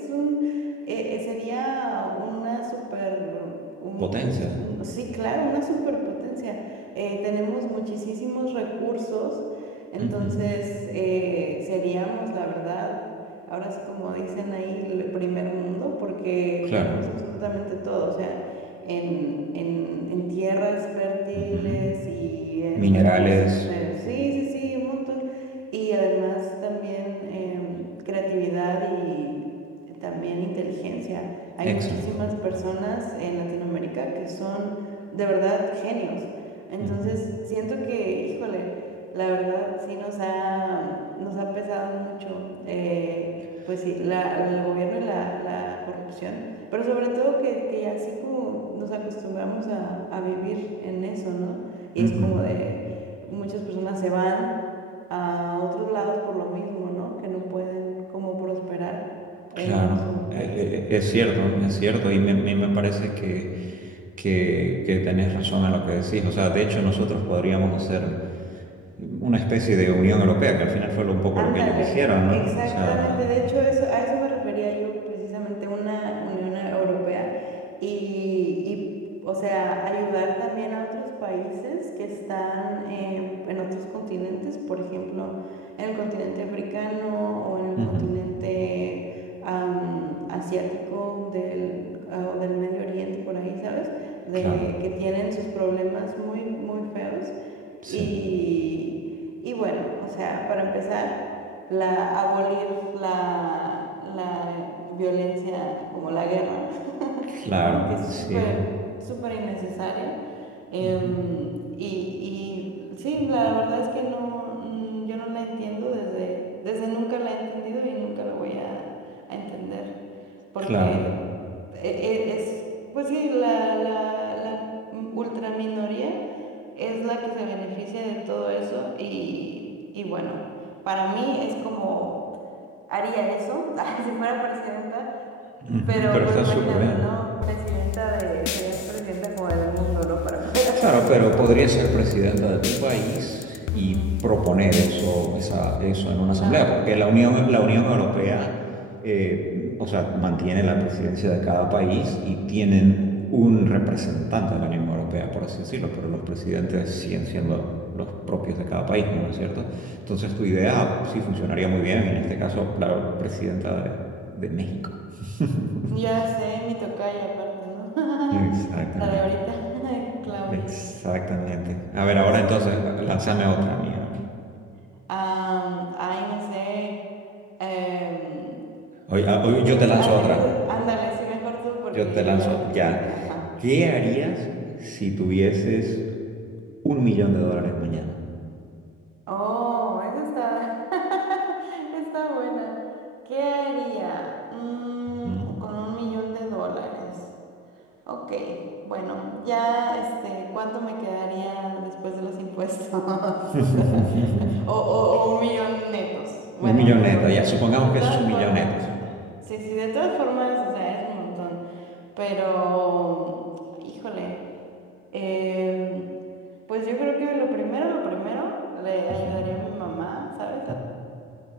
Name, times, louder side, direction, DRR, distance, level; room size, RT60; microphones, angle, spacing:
voice 1, 0.0-13.0 13.5-23.3 23.7-29.4 29.9-31.3 31.6-36.2 36.7-38.7 39.1-43.3 43.7-51.6 51.9-54.5 55.1-59.0 59.5-60.6 71.3-78.8 79.2-97.5 97.9-99.0 99.4-101.2 101.7-108.7 109.0-110.2 110.7-111.5 111.8-118.9 119.3-119.9 120.5-121.1 121.7-122.6 122.9-124.7 124.9-126.2 126.7-129.7 129.9-130.4 130.9-132.2 132.9-135.1 135.9-141.0 143.7-144.2 146.4-147.1 165.9-168.5 168.9-170.7 172.2-172.3 175.1-177.0 177.6-178.6 179.5-183.5 189.3-192.8 193.3-197.2 198.1-198.6 198.8-207.3 208.0-208.8 209.5-211.9 212.2-213.4 213.8-214.4 215.1-216.1 216.7-220.8, right 3 dB, 60° right, 3 dB, 1.0 m, -27 dB
voice 2, 4.0-4.6 10.0-10.4 16.7-17.0 21.4-21.9 22.7-23.7 31.6-32.1 36.8-37.1 52.0-52.4 59.6-60.0 60.3-68.2 69.0-73.2 87.8-88.1 94.4-94.6 97.8-98.1 107.4-108.6 110.8-111.1 120.7-121.0 135.6-137.0 140.8-148.5 149.0-164.0 164.4-164.8 165.2-166.0 168.3-169.2 170.5-174.2 179.1-180.4 181.9-183.3 183.6-184.5 184.8-186.0 186.8-188.2 195.2-195.6 203.5-204.6 206.6-208.7 219.2-219.5 220.7-220.8, right 2 dB, 20° right, 4 dB, 1.2 m, -22 dB
sound 1, 137.4-141.1 141.3-143.2 143.4-145.8, left 10 dB, 55° left, 0.6 m, -29 dB
12.5 x 9.8 x 2.8 m, 2.4 s
figure-of-eight pair, 40°, 37 cm